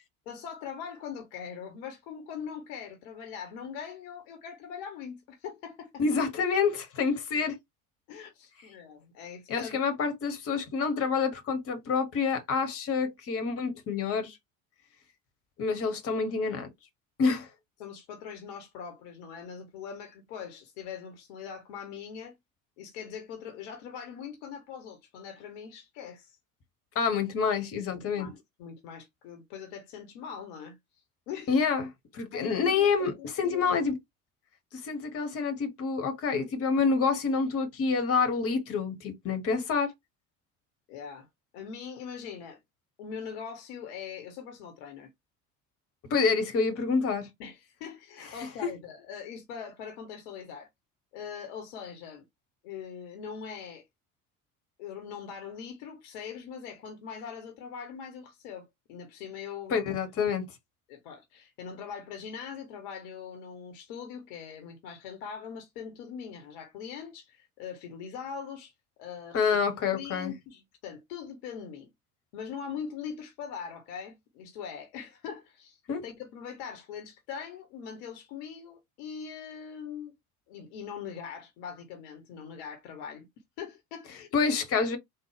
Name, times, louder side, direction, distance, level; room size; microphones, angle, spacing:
voice 1, 0.3-6.0 8.1-9.8 17.8-22.3 22.8-26.4 27.9-30.8 31.3-31.5 32.3-33.8 40.9-41.3 41.5-42.6 43.0-45.1 47.4-50.7 51.1-52.2 52.6-53.9 54.8-60.3 60.9-68.7 69.0-69.6 69.9-71.9 72.3-80.1 80.5-83.3 83.6-84.3 84.9-85.0, left 7 dB, 55° left, 0.9 m, -42 dB
voice 2, 6.0-7.6 9.5-14.4 15.6-16.7 17.2-17.5 26.9-28.3 31.5-31.9 32.1-34.0 34.7-39.9 46.1-47.3 48.3-48.7 59.7-60.6 69.3-70.3 75.9-76.0 84.3-85.0, left 5 dB, 35° left, 1.1 m, -27 dB
3.7 x 2.2 x 3.3 m
figure-of-eight pair, 65°, 42 cm